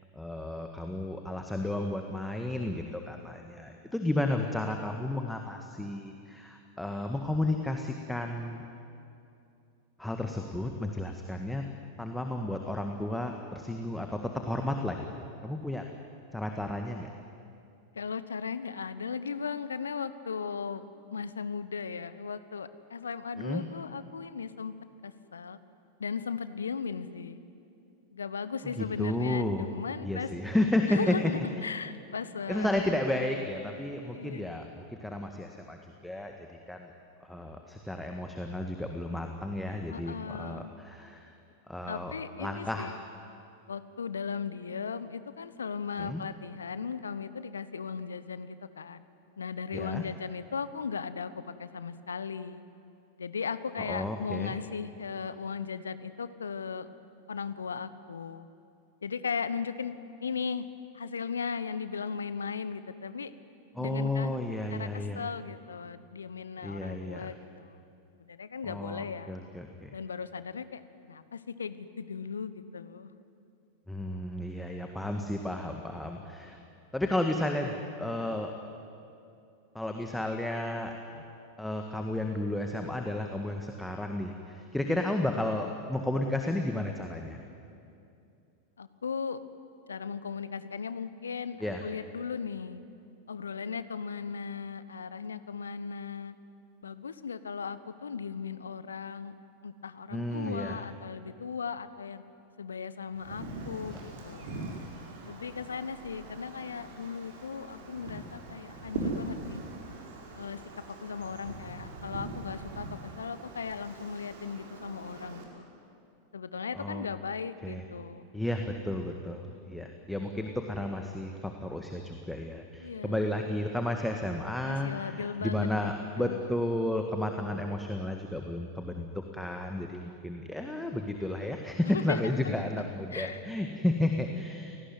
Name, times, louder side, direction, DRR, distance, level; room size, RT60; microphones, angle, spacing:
voice 1, 0.1-8.6 10.0-11.6 12.0-14.2 14.5-15.0 15.4-15.8 16.3-17.1 23.4-23.6 28.8-29.6 30.0-31.2 31.6-31.7 32.5-36.9 37.2-41.3 41.7-42.1 42.4-42.9 46.0-46.2 49.7-50.0 53.9-54.5 63.8-65.2 66.6-67.3 68.6-69.9 73.9-76.6 76.9-78.5 79.7-81.2 81.6-87.4 91.6-91.8 100.1-100.8 103.9-104.0 116.7-117.1 117.6-117.8 118.3-129.1 129.3-134.8, left 1 dB, 5° left, 3 dB, 1.9 m, -32 dB
voice 2, 17.9-20.8 21.1-24.7 25.0-25.6 26.0-27.4 28.1-30.3 30.9-32.9 34.1-34.6 39.9-40.7 41.9-43.0 43.7-49.0 49.4-52.6 53.2-56.9 57.3-58.5 59.0-59.9 60.2-60.7 60.9-63.3 63.8-64.4 64.7-67.8 68.3-69.3 69.9-70.8 71.1-73.1 88.8-89.4 89.9-92.8 93.3-96.4 96.8-99.4 99.6-102.2 102.6-104.5 105.2-109.6 110.3-110.6 111.0-115.7 116.3-118.3 122.8-123.6 124.6-125.7 126.0-126.5 131.9-132.2 132.8-133.4, left 6 dB, 70° left, 14 dB, 1.1 m, -37 dB
Wind, 103.1-115.4, right 2 dB, 55° right, 5.1 m, -41 dB
29.0 x 19.0 x 9.6 m, 2.6 s
figure-of-eight pair, 90°, 0 cm